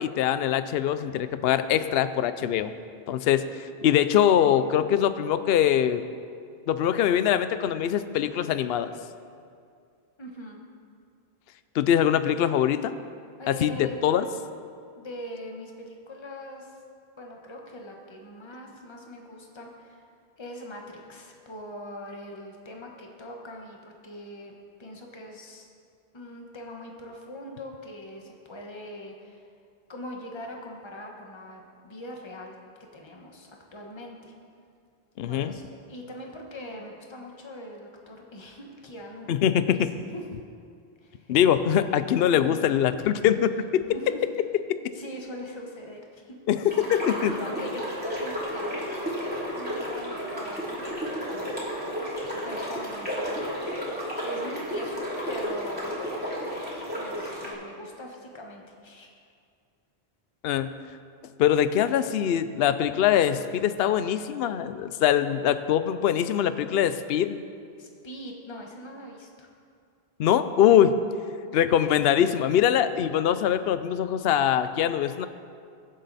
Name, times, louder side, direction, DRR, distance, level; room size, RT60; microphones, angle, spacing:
voice 1, 0.0-2.7 3.1-6.0 6.7-8.9 11.7-12.9 13.5-14.2 35.2-35.6 39.3-39.9 41.3-43.5 46.5-47.4 60.4-60.7 61.4-67.4 70.2-71.0 71.5-75.3, left 10 dB, 70° left, 12 dB, 0.8 m, -23 dB
voice 2, 10.2-10.6 13.4-14.0 14.9-16.8 17.2-20.0 20.4-24.5 24.8-25.7 26.1-29.4 29.9-32.5 32.9-34.3 35.3-35.6 35.9-39.3 39.6-39.7 40.1-40.3 41.0-41.3 42.3-42.6 43.9-44.2 44.9-46.3 47.4-49.0 49.5-51.6 52.2-53.4 54.2-55.0 55.3-55.9 56.9-59.1 67.8-69.5, equal, 25° left, 0 dB, 1.4 m, -41 dB
sound 1, 46.7-57.5, equal, 10° right, 3.1 m, -32 dB
22.5 x 7.8 x 4.1 m, 2.3 s
omnidirectional pair, 1.1 m